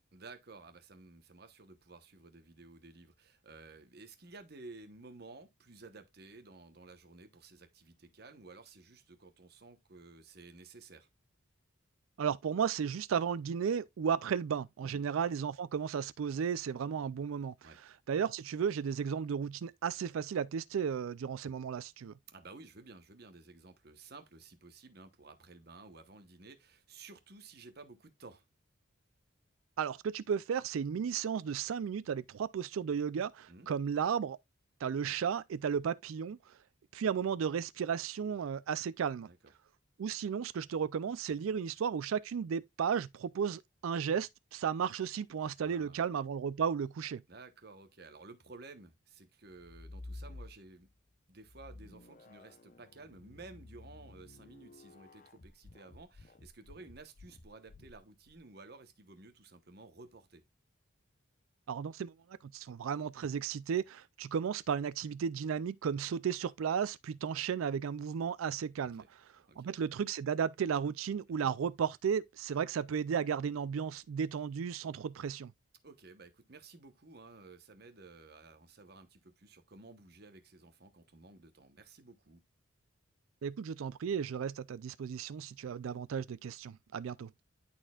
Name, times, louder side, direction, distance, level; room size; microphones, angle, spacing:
voice 1, 0.1-11.1 14.8-15.1 17.6-17.8 22.3-28.4 33.5-33.7 39.3-39.4 45.6-46.0 47.3-50.9 51.3-60.4 68.9-69.1 69.5-69.7 75.8-82.4, right 3 dB, 50° right, 1.0 m, -54 dB
voice 2, 12.2-17.5 18.1-22.1 29.8-34.4 34.8-36.6 36.9-39.3 40.0-47.2 61.7-62.1 62.4-69.0 69.6-75.5 83.4-87.3, right 7 dB, 85° right, 0.4 m, -34 dB
sound 1, 49.5-50.9 51.4-58.4, left 2 dB, 40° left, 0.8 m, -52 dB
11.5 x 4.2 x 2.3 m
head